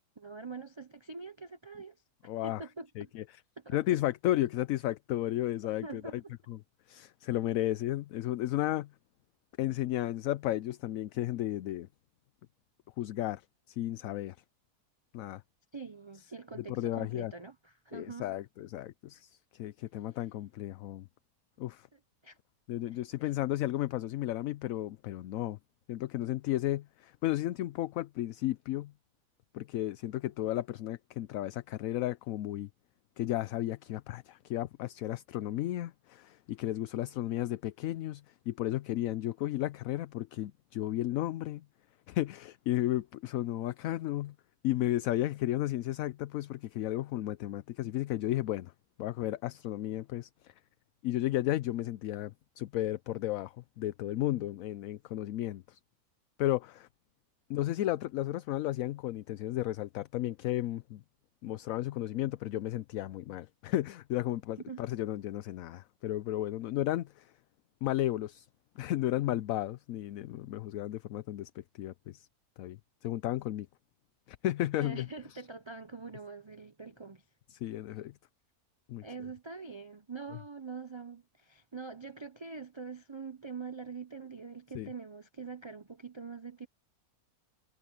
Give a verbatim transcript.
No, hermano, usted está eximido, ¿qué hace cada Dios? Wow, qué, qué- qué satisfactorio, qué satisfactorio, exacto, exacto, como se lo merecen. Es, un- es una enseñanza para ellos también que dejen de, de juzgar sin saber nada, Sí, sí, el de por contexto debajear. completo, ¿no? Ujú. Exacto, exacto. es- Qué, qué tema tan complejo. Uf, yo, yo- yo estoy pensando si algo me pasó similar a mí, pero, pero no. Siento que no sentí ese. Bueno, sí sentí un poco al principio, porque siento que toda la persona que entraba a esa carrera era como muy, que ya sabía que iba para allá, que iba a estudiar astronomía y que les gustó la astronomía desde pequeños y por eso querían. Yo cogí la carrera porque yo vi el nombre y me p- sonó bacano y me sabía que quería una ciencia exacta pues porque quería algo con matemáticas y física y yo dije, bueno, voy a coger astronomía pues. Y yo llegué allá y yo me sentía súper por debajo de todo el mundo en, en conocimientos. Pero no sé si la otra- las otras personas lo hacían con intenciones de resaltar también que mm, mostraban su conocimiento, pero yo me sentía muy mal. Era como, "Par- parce, yo no, yo no sé nada". Pero, pero bueno, no, no eran malévolos, no eran malvados, ni, ni me juzgaban de forma tan despectiva, pues está bien. Se juntaban conmigo. Te trataban como uno más del, del combis. Sí, en efecto. Muy Eso chévere. está bien. Ah, No, no, Sam. No, yo creo que esto es un tema largo y tendido del que sí, tenemos que sacar un poquito más de tiempo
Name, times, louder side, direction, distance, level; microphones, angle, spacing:
voice 1, 0.2-2.0 2.2-3.1 3.6-4.0 5.8-6.3 15.7-18.3 21.9-22.4 22.9-23.3 64.7-64.8 74.8-77.2 79.0-86.7, right 4 dB, 30° right, 0.5 m, -44 dB
voice 2, 2.3-2.6 3.0-3.2 3.7-6.0 6.5-6.6 6.9-8.9 9.6-11.9 13.0-14.4 15.1-15.4 16.6-17.3 17.9-21.1 21.6-21.9 22.7-25.6 25.9-28.9 29.5-32.7 33.2-41.6 42.1-44.3 44.6-48.7 49.0-50.5 51.0-55.8 56.4-56.9 57.5-61.0 61.4-67.3 67.8-68.5 68.8-72.3 72.6-73.7 74.4-75.1 77.5-78.1 78.9-79.0 84.7-84.9, left 14 dB, 70° left, 0.9 m, -33 dB
omnidirectional pair, 1.6 m